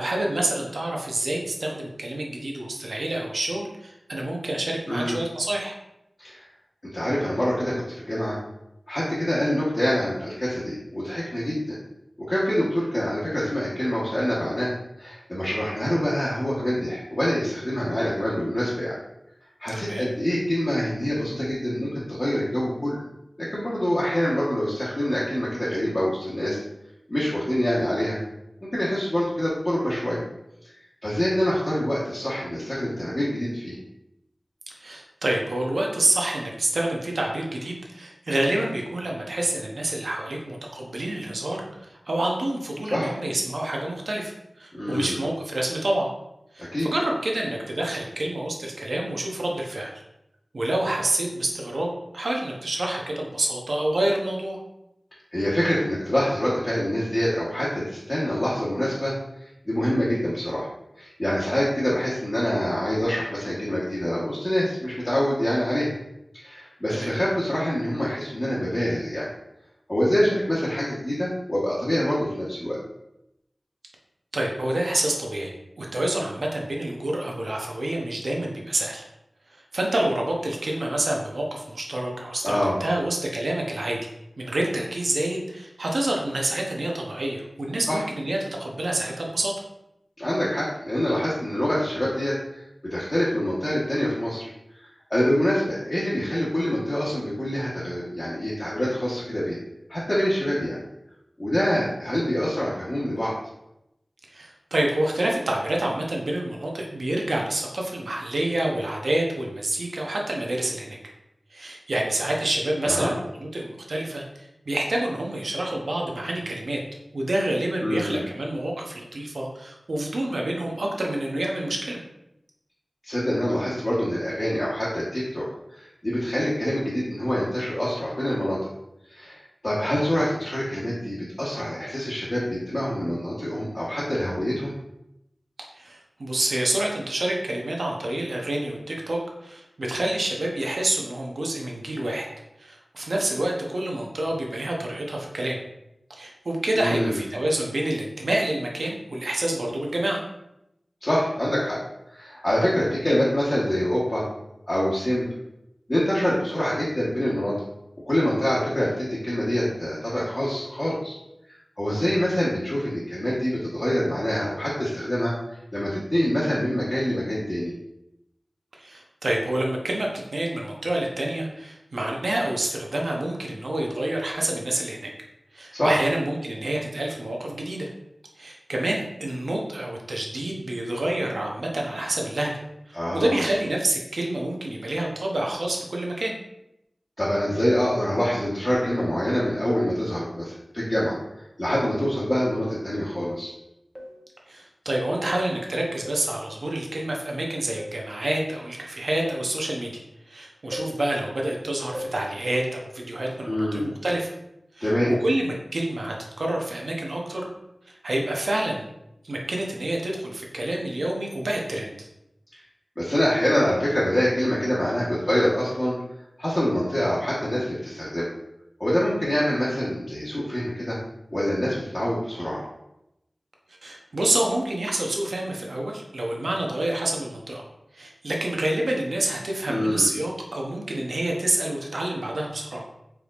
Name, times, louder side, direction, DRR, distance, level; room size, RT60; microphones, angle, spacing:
voice 1, 0.0-5.7 19.7-20.1 34.8-44.3 44.6-46.1 46.5-49.9 50.5-54.6 66.9-67.1 74.3-79.0 79.7-84.0 84.4-89.5 104.3-111.0 111.5-116.8 117.1-122.0 135.7-142.2 142.6-145.6 146.1-150.2 168.8-175.1 175.5-177.9 178.4-182.5 182.9-186.3 194.5-200.0 200.3-204.3 204.8-207.5 208.0-208.9 209.2-212.1 223.8-227.6 227.9-232.8, right 1 dB, 90° right, 0 dB, 0.7 m, -28 dB
voice 2, 6.8-8.4 8.9-11.8 12.2-14.7 15.0-19.0 19.6-23.1 23.4-26.6 27.1-28.2 28.6-30.2 31.0-33.8 42.9-43.2 44.7-45.2 46.6-46.9 55.3-59.1 59.4-60.7 61.0-65.9 66.3-69.3 69.9-72.8 82.4-82.8 87.9-88.0 90.2-99.6 99.9-100.8 101.4-103.3 112.8-113.1 117.8-118.2 123.0-125.5 125.7-128.6 129.1-134.7 146.7-147.2 151.0-151.8 152.1-154.2 154.7-155.3 155.9-157.5 158.0-161.1 161.8-167.7 175.7-175.9 182.9-183.5 187.2-193.5 203.4-203.8 204.8-205.1 212.5-212.6 213.0-216.0 216.4-218.3 218.8-221.0 221.3-222.6 229.7-230.1, equal, 30° left, -8 dB, 1.0 m, -25 dB
sound 1, 193.2-193.5 194.0-194.3 195.3-195.6 196.1-196.4 197.8-198.1 199.3-199.6 200.7-201.0 201.9-202.3, equal, 5° right, 0.7 m, -37 dB
4.5 x 3.5 x 2.4 m, 0.85 s
wide cardioid pair, 70°, 0 cm